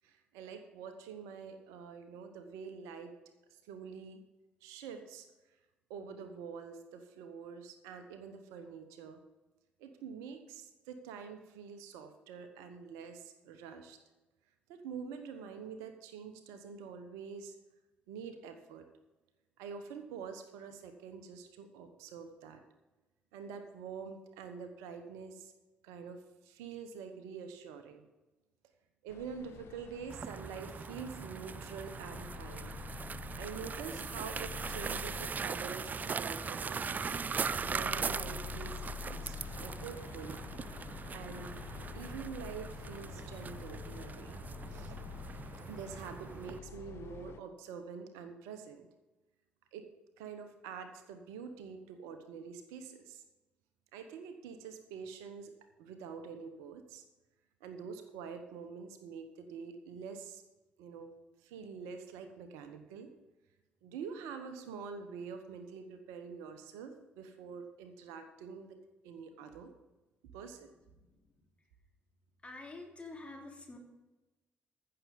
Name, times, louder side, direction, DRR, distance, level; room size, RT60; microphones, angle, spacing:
voice 1, 0.0-3.1 3.5-4.2 4.6-5.3 5.9-9.2 9.8-14.0 14.7-17.6 18.1-18.9 19.6-22.6 23.3-25.5 25.8-28.0 29.0-32.7 33.4-36.9 37.6-38.8 39.1-40.4 41.1-41.6 41.9-44.4 44.7-45.0 45.7-48.9 49.7-49.9 50.2-53.2 53.9-55.5 55.8-57.0 57.6-60.4 60.8-61.1 61.4-63.1 63.8-68.8 69.0-69.7 70.3-70.7, right 6 dB, 70° right, 8 dB, 1.1 m, -46 dB
sound 1, 29.1-47.4, left 9 dB, 50° left, 0.6 m, -47 dB
sound 2, 30.1-46.6, right 6 dB, 35° right, 0.4 m, -40 dB
voice 2, 72.4-73.8, left 2 dB, 25° left, 1 dB, 3.3 m, -47 dB
15.0 x 6.8 x 5.2 m, 1.1 s
figure-of-eight pair, 45°, 5 cm